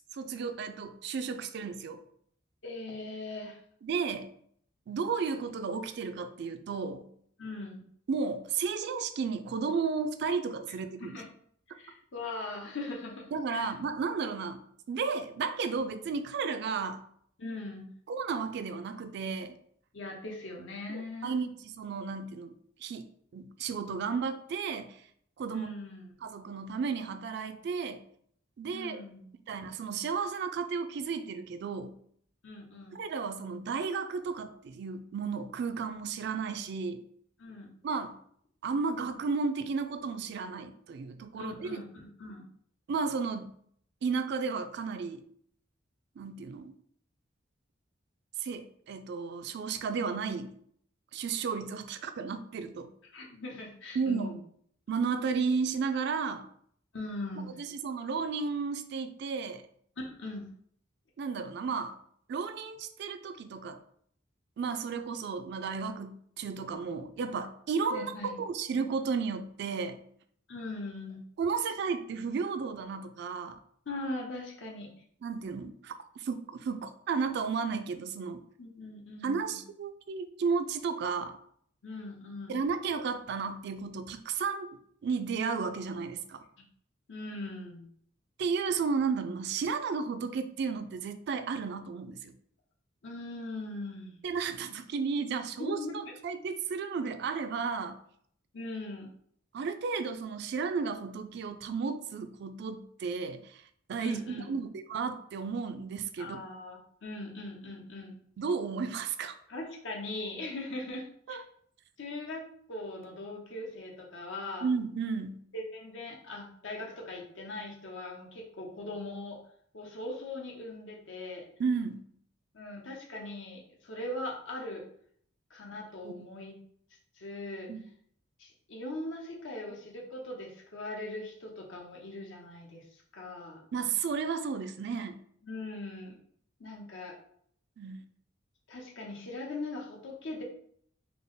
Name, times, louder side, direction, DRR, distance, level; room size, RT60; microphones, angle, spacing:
voice 1, 0.0-2.0 3.8-4.3 4.9-7.1 8.1-11.2 13.3-14.6 14.9-17.0 18.1-19.6 20.9-22.5 22.8-23.1 23.3-25.0 25.4-25.7 26.2-28.0 28.6-29.0 29.5-32.0 32.9-37.0 37.8-38.2 38.6-41.8 42.9-43.5 44.0-45.2 46.2-46.7 48.4-50.5 51.1-52.9 54.0-54.4 54.9-56.5 57.6-59.7 61.2-62.0 62.3-63.8 64.6-70.0 71.4-73.6 75.2-78.4 79.2-81.4 82.5-86.4 88.4-92.3 94.2-98.0 99.5-103.6 103.9-106.4 108.4-109.4 111.3-111.4 114.6-115.4 121.6-122.0 126.0-126.3 127.7-127.8 133.7-135.2 137.8-138.0, right 5 dB, 60° right, 9 dB, 0.3 m, -33 dB
voice 2, 2.6-3.6 7.4-7.8 11.0-11.2 11.7-13.7 17.4-17.9 19.9-21.3 25.5-26.1 28.7-29.3 32.4-33.0 37.4-37.7 41.4-42.4 53.1-54.4 56.9-57.5 60.0-60.4 67.9-68.3 70.5-71.2 73.9-74.9 78.6-79.6 81.8-82.6 87.1-87.9 93.0-94.2 95.6-96.1 98.5-99.1 104.0-104.5 106.2-108.2 109.5-111.4 112.0-114.7 115.5-119.4 119.7-121.5 122.5-124.8 125.5-126.6 127.2-127.7 128.4-133.6 135.4-136.2 136.6-137.2 138.7-140.4, left 2 dB, 80° left, 0 dB, 0.8 m, -40 dB
3.5 x 2.0 x 3.8 m, 0.63 s
head